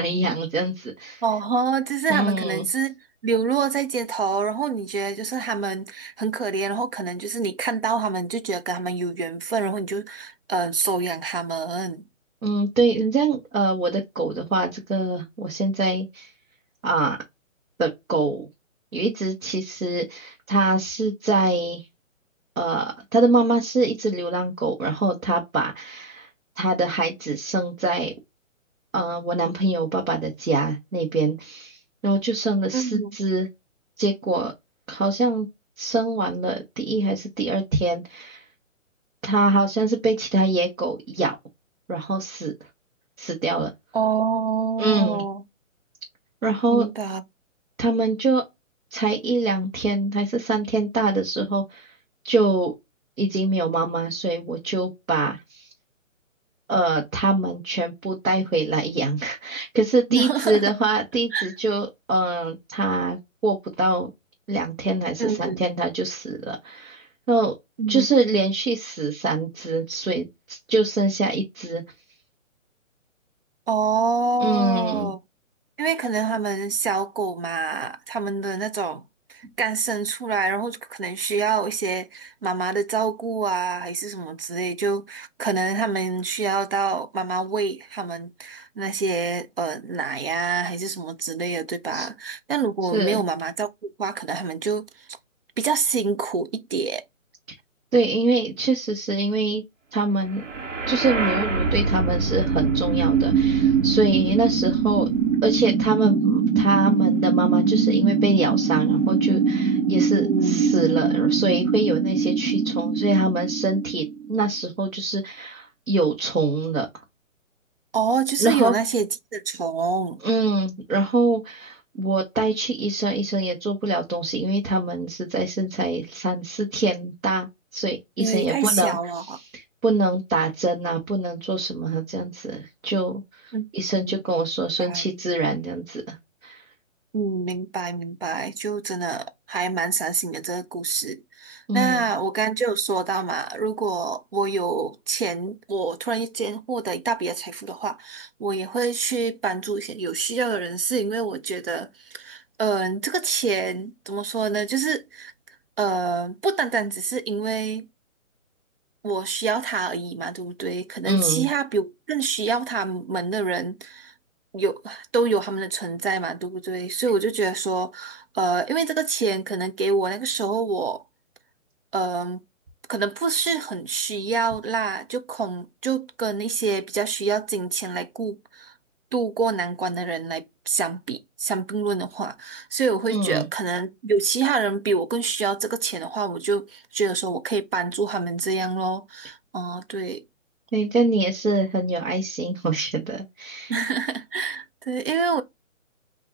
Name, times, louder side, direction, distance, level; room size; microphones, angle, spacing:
voice 1, 0.0-1.2 2.1-2.7 12.4-16.3 16.8-17.2 17.8-18.5 18.9-21.9 22.6-26.3 26.6-28.1 28.9-33.5 34.0-34.5 34.9-35.5 35.8-38.4 39.2-41.3 41.9-42.5 43.2-43.7 44.8-45.2 46.4-46.9 47.8-48.4 48.9-51.9 52.2-52.7 53.2-55.7 56.7-63.2 63.4-64.1 64.5-67.5 67.9-71.8 74.4-75.1 91.9-92.1 92.8-93.2 97.9-99.6 99.9-100.4 100.9-105.1 105.4-114.0 114.3-116.9 118.4-118.7 120.2-136.2 136.4-136.6 141.7-142.1 161.1-161.5 183.1-183.5 190.7-193.8, right 2 dB, 90° right, 1.2 m, -24 dB
voice 2, 1.2-12.0 32.7-33.2 43.9-45.4 46.7-47.2 60.1-60.6 61.3-61.5 65.2-65.6 67.8-68.1 73.7-75.2 75.8-79.0 79.3-95.1 95.6-97.0 110.1-110.7 117.9-120.2 128.2-129.4 133.5-133.7 133.9-134.2 134.8-135.2 137.1-155.3 155.8-157.8 159.0-164.1 164.5-171.0 171.9-172.4 172.9-178.7 179.1-190.2 193.7-195.4, right 5 dB, 45° right, 0.4 m, -26 dB
sound 1, 100.4-114.4, right 5 dB, 65° right, 1.3 m, -22 dB
4.7 x 2.6 x 2.8 m
hypercardioid pair, 155°, 40 cm